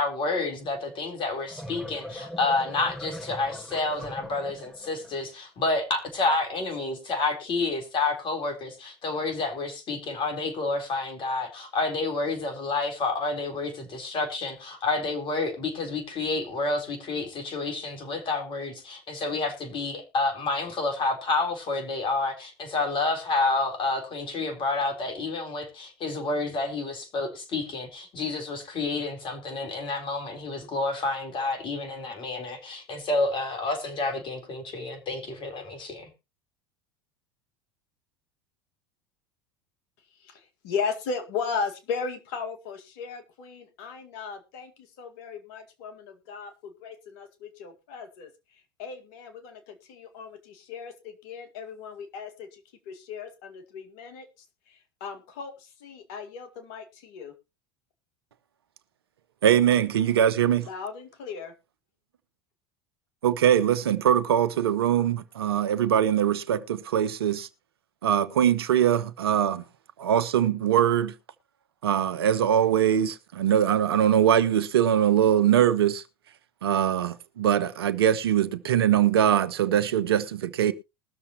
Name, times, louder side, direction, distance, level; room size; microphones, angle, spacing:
voice 1, 0.0-36.1, left 3 dB, 40° left, 4.1 m, -29 dB
sound 1, 1.4-5.2, equal, ahead, 1.6 m, -41 dB
voice 2, 40.1-57.3 60.6-61.5, left 5 dB, 65° left, 2.0 m, -36 dB
voice 3, 59.4-60.7 63.2-67.5 68.0-69.6 70.0-71.1 71.8-76.0 76.6-80.7, right 10 dB, 85° right, 0.9 m, -22 dB
21.0 x 6.9 x 3.1 m
hypercardioid pair, 85°, 13 cm